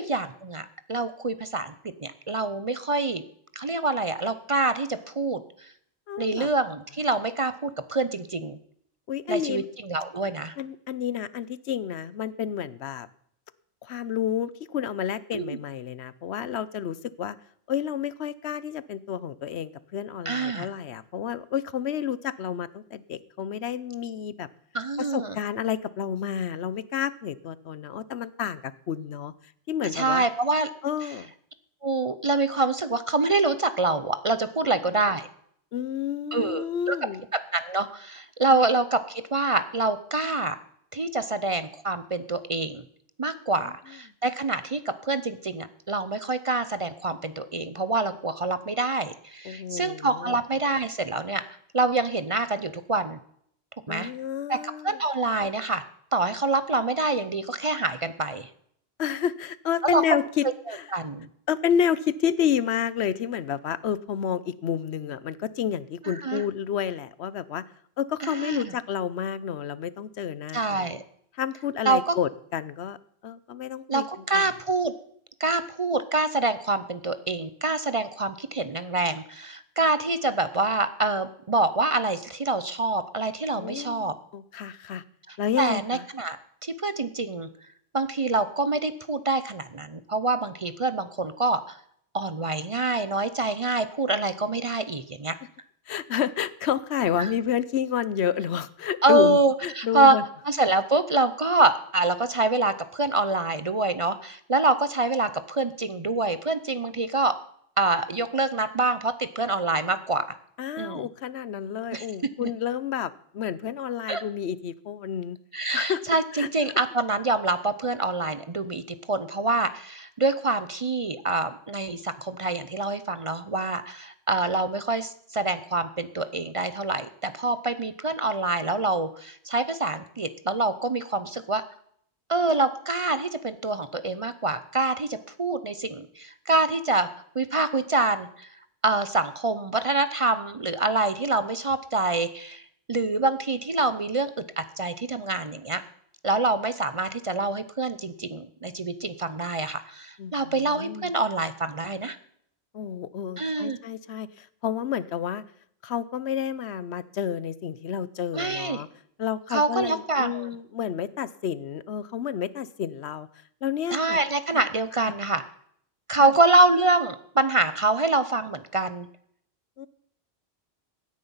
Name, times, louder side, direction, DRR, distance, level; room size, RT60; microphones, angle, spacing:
voice 1, 0.0-1.7 2.0-3.2 3.6-5.4 6.2-8.6 9.3-10.5 15.3-15.6 20.2-20.7 24.7-25.4 29.9-30.7 31.8-35.3 36.3-37.0 37.5-40.6 40.9-42.8 43.2-51.4 51.7-53.2 53.9-54.1 54.5-54.6 54.8-55.8 56.1-58.5 59.8-60.0 60.9-61.3 66.0-66.4 68.2-68.7 70.5-71.0 71.9-72.1 73.9-74.9 75.4-84.1 85.3-86.4 86.6-87.5 87.9-91.8 92.1-95.3 97.2-97.3 99.0-100.2 100.5-107.3 107.8-110.2 110.8-111.1 111.9-112.1 112.4-112.5 114.1-114.2 115.5-118.8 119.1-131.6 132.3-137.1 137.3-138.5 138.8-142.6 142.9-145.8 146.2-152.2 153.4-153.8 158.3-158.8 159.5-160.5 163.9-165.4 166.1-169.1, right 2 dB, 35° right, 13 dB, 0.7 m, -25 dB
voice 2, 6.1-6.5 9.1-9.7 10.6-13.1 13.8-17.4 17.7-24.5 25.0-29.3 29.7-30.2 30.8-31.3 34.6-34.8 35.7-37.2 38.5-38.6 43.6-43.7 49.4-50.4 53.9-55.0 59.0-60.8 61.5-67.6 68.0-70.9 71.4-73.0 73.2-74.5 83.5-85.0 85.4-86.1 95.9-100.2 110.6-115.4 115.7-116.0 116.3-116.8 150.2-151.1 152.7-155.4 155.8-158.9 159.2-163.3 163.6-164.2 166.2-166.3 169.8-169.9, left 9 dB, 80° left, 18 dB, 1.0 m, -30 dB
16.5 x 9.6 x 5.6 m, 0.66 s
omnidirectional pair, 1.1 m